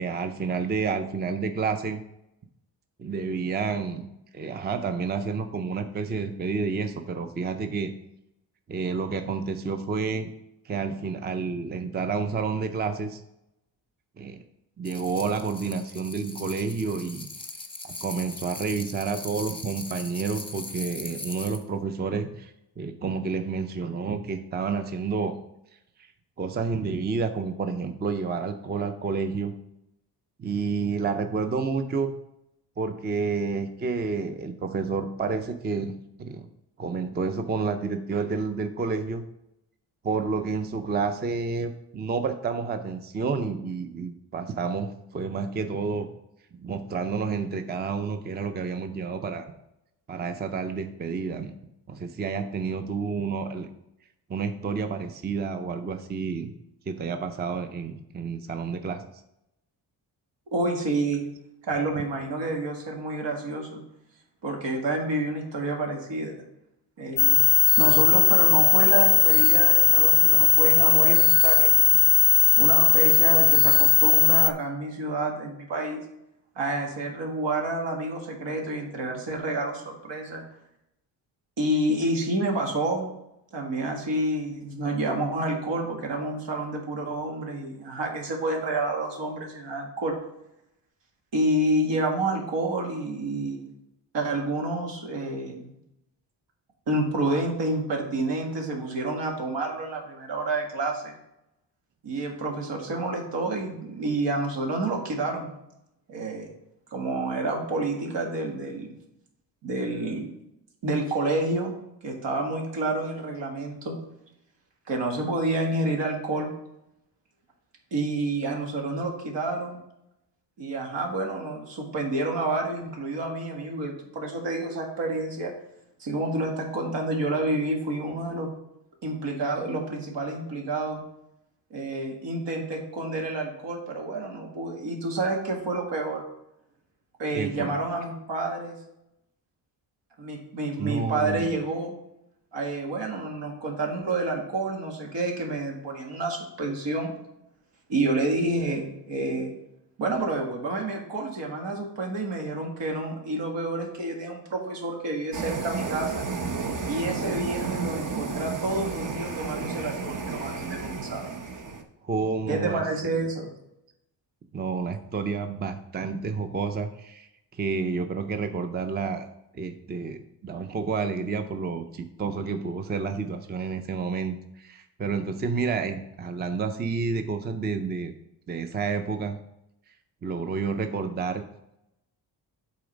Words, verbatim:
eh, al final de, al final de clase debían, eh, ajá, también hacernos como una especie de despedida y eso, pero fíjate que eh, lo que aconteció fue que al, fin, al entrar a un salón de clases, eh, llegó la coordinación del colegio y comenzó a revisar a todos los compañeros porque eh, uno de los profesores eh, como que les mencionó que estaban haciendo cosas indebidas, como por ejemplo llevar alcohol al colegio. Y la recuerdo mucho porque es que el profesor parece que eh, comentó eso con las directivas del, del colegio, por lo que en su clase no prestamos atención y, y, y pasamos, fue más que todo mostrándonos entre cada uno qué era lo que habíamos llevado para, para esa tal despedida. No sé si hayas tenido tú uno, una historia parecida o algo así que te haya pasado en, en el salón de clases. Uy, sí, Carlos, me imagino que debió ser muy gracioso, porque yo también viví una historia parecida. Eh, nosotros, pero no fue la despedida del salón, sino no fue en Amor y Amistad, que es una fecha que se acostumbra acá en mi ciudad, en mi país, a hacerle jugar al amigo secreto y entregarse regalos sorpresa. Y, y sí me pasó, también así nos llevamos alcohol porque éramos un salón de puros hombres y ajá, ¿qué se pueden regalar a los hombres sin alcohol? Y llevamos alcohol y, y algunos eh, imprudentes, impertinentes se pusieron a tomarlo en la primera hora de clase y el profesor se molestó y, y a nosotros nos los quitaron. Eh, como eran políticas del, del, del, del colegio, que estaba muy claro en el reglamento que no se podía ingerir alcohol, y a nosotros nos los quitaron y ajá, bueno, nos suspendieron a varios, incluido a mí, amigo. Por eso te digo, esa experiencia, así como tú lo estás contando, yo la viví, fui uno de los implicados, los principales implicados. Eh, intenté esconder el alcohol, pero bueno, no pude. Y tú sabes qué fue lo peor. Eh, sí, llamaron a mis padres. Mi, mi, no. mi padre llegó. Eh, bueno, nos contaron lo del alcohol, no sé qué, que me ponían una suspensión. Y yo le dije, eh, bueno, pero devuélvame mi alcohol, si me van a suspender, y me dijeron que no. Y lo peor es que yo tenía un profesor que vive cerca de mi casa. Y ese viernes lo encontré a todos los niños tomándose el alcohol que no antes de comenzar. ¿Qué te parece eso? No, una historia bastante jocosa que yo creo que recordarla este, da un poco de alegría por lo chistoso que pudo ser la situación en ese momento. Pero entonces mira, eh, hablando así de cosas de, de, de esa época, logro yo recordar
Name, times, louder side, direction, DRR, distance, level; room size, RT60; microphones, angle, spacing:
voice 1, 0.0-2.0 3.0-4.1 4.3-7.9 8.7-10.3 10.7-13.2 14.2-14.4 14.8-17.3 17.8-25.4 26.4-29.5 30.4-32.1 32.8-36.5 36.8-39.2 40.0-46.1 46.6-49.4 50.1-51.5 51.9-53.7 54.3-56.5 56.9-59.1 137.3-137.7 140.8-141.5 162.0-162.8 163.1-163.3 164.5-169.3 169.5-178.1 178.5-179.4 180.2-181.4, right 5 dB, 25° right, 8 dB, 0.5 m, -30 dB
sound 1, 14.8-21.6, left 2 dB, 10° left, 0.8 m, -40 dB
voice 2, 60.5-61.2 61.7-63.8 64.4-66.4 67.0-67.4 67.8-72.0 72.6-76.0 76.6-80.4 81.6-83.1 83.5-90.1 91.3-93.7 94.1-95.7 96.9-101.2 102.0-105.5 106.1-106.5 106.9-108.9 109.6-110.3 110.8-111.7 112.0-114.0 114.9-116.5 117.9-119.8 120.6-125.5 126.0-128.5 129.0-131.0 131.7-136.2 137.2-138.8 140.2-141.9 142.5-147.1 147.9-149.5 150.0-156.2 156.9-161.3 162.5-163.5, right 2 dB, 80° right, 1 dB, 1.8 m, -29 dB
sound 2, 67.2-74.5, left 8 dB, 45° left, 0.4 m, -17 dB
sound 3, 155.3-161.8, right 4 dB, 45° right, 0.9 m, -32 dB
8.3 x 3.9 x 5.1 m, 0.82 s
wide cardioid pair, 120°, 43 cm